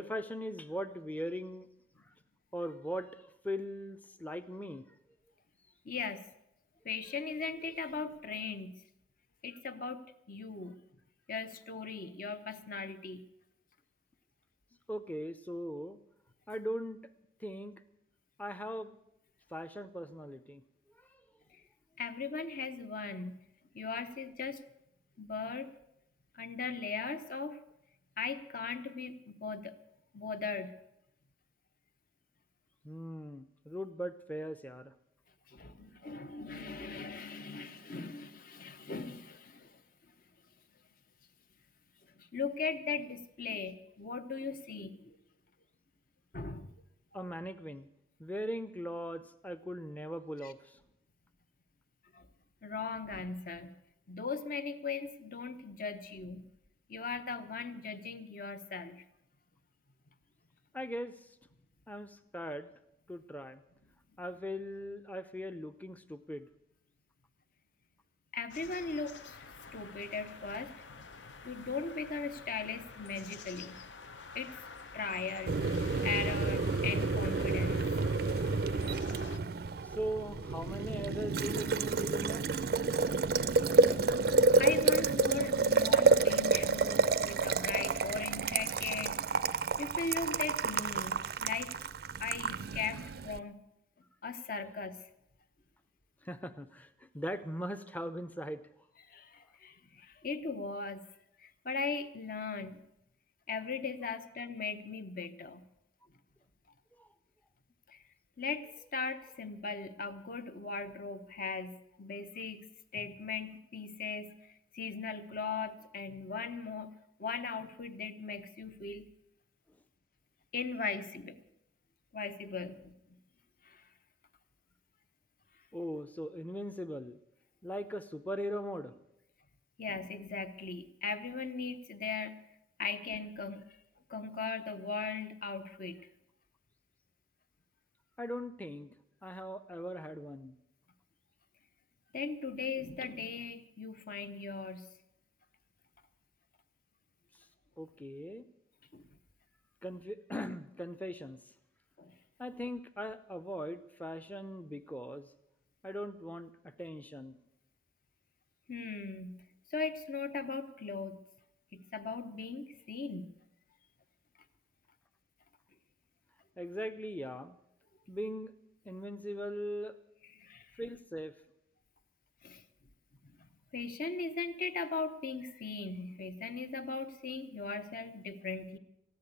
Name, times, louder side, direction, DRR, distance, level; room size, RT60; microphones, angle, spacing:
voice 1, 0.0-1.7 2.5-4.9 14.9-16.0 16.5-17.1 17.4-17.8 18.4-19.0 19.5-20.6 32.8-34.9 47.1-47.9 48.2-50.8 60.7-61.4 61.9-62.7 63.1-63.6 64.2-66.5 79.8-82.6 96.2-98.6 107.0-107.1 125.7-127.2 127.6-128.9 138.2-139.0 139.2-140.5 147.8-148.4 149.8-151.4 152.4-155.3 155.8-157.4 166.6-167.6 168.1-168.5 168.9-169.9 170.8-171.3, equal, 10° left, 11 dB, 0.6 m, -40 dB
voice 2, 5.8-6.2 6.8-8.7 9.4-10.0 10.3-10.8 11.3-13.2 22.0-23.4 23.7-24.6 25.2-25.7 26.3-27.6 28.2-29.7 30.1-30.7 35.5-39.8 42.2-45.2 46.3-46.7 50.4-50.5 52.1-52.3 52.6-53.7 54.1-56.5 56.9-59.0 68.3-69.4 69.7-70.7 71.4-73.7 74.3-74.5 74.9-75.6 76.0-77.9 84.6-91.9 92.2-93.6 94.2-95.0 99.0-101.1 101.4-102.8 103.5-105.6 107.9-108.0 108.4-112.7 112.9-116.9 117.2-119.1 120.5-121.4 122.1-122.9 123.6-123.8 129.8-132.4 132.8-133.7 134.1-136.0 142.1-144.9 148.9-149.0 152.0-152.1 158.7-159.4 159.7-161.2 161.7-163.3 170.3-170.8 172.4-172.6 173.2-173.3 173.7-178.8, left 4 dB, 50° left, 10 dB, 0.9 m, -39 dB
sound 1, 68.5-79.4, left 4 dB, 75° left, 0.8 m, -48 dB
Boiling, 75.5-93.4, right 4 dB, 55° right, 0.4 m, -29 dB
14.5 x 10.5 x 8.1 m, 0.82 s
head